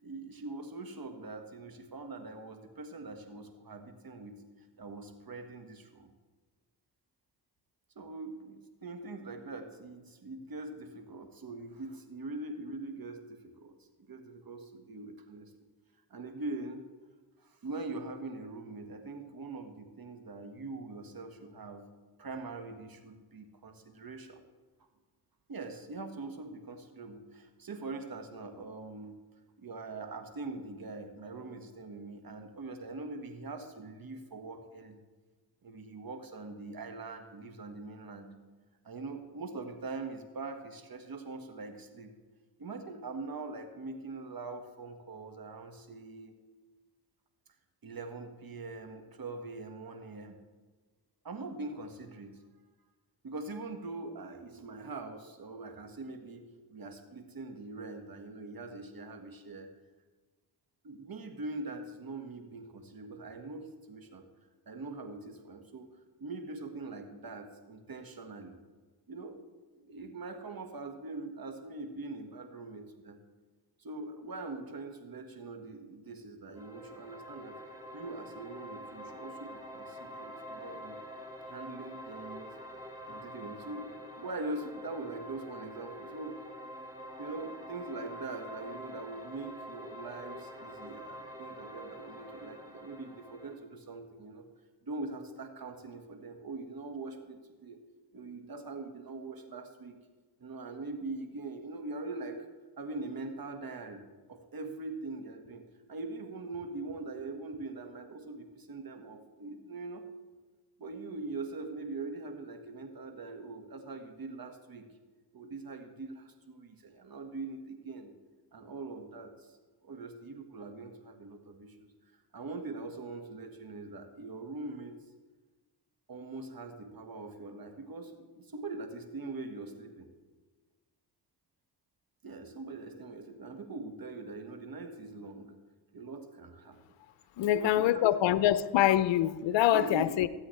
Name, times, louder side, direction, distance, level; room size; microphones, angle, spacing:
voice 1, 0.0-4.4 4.8-6.1 7.9-15.5 16.1-16.9 17.4-21.9 22.2-24.4 25.5-29.1 29.6-35.0 35.6-38.3 38.8-42.1 42.6-46.3 47.8-50.4 51.2-52.4 53.2-59.7 60.8-64.3 64.6-68.5 69.1-69.4 69.7-73.2 73.8-77.6 77.9-81.0 81.4-82.5 83.1-83.9 84.2-86.4 87.2-94.5 94.8-97.8 98.1-100.0 100.4-102.5 102.8-104.0 104.3-110.1 110.8-114.9 115.3-118.1 118.5-119.6 119.8-125.0 126.1-130.1 132.2-135.5 135.9-136.8 137.4-138.0 139.5-140.2, right 3 dB, 50° right, 1.7 m, -42 dB
sound 1, 76.5-93.5, equal, 5° right, 3.0 m, -46 dB
voice 2, 137.4-140.3, left 12 dB, 70° left, 0.6 m, -25 dB
16.0 x 8.1 x 3.3 m
supercardioid pair, 45°, 47 cm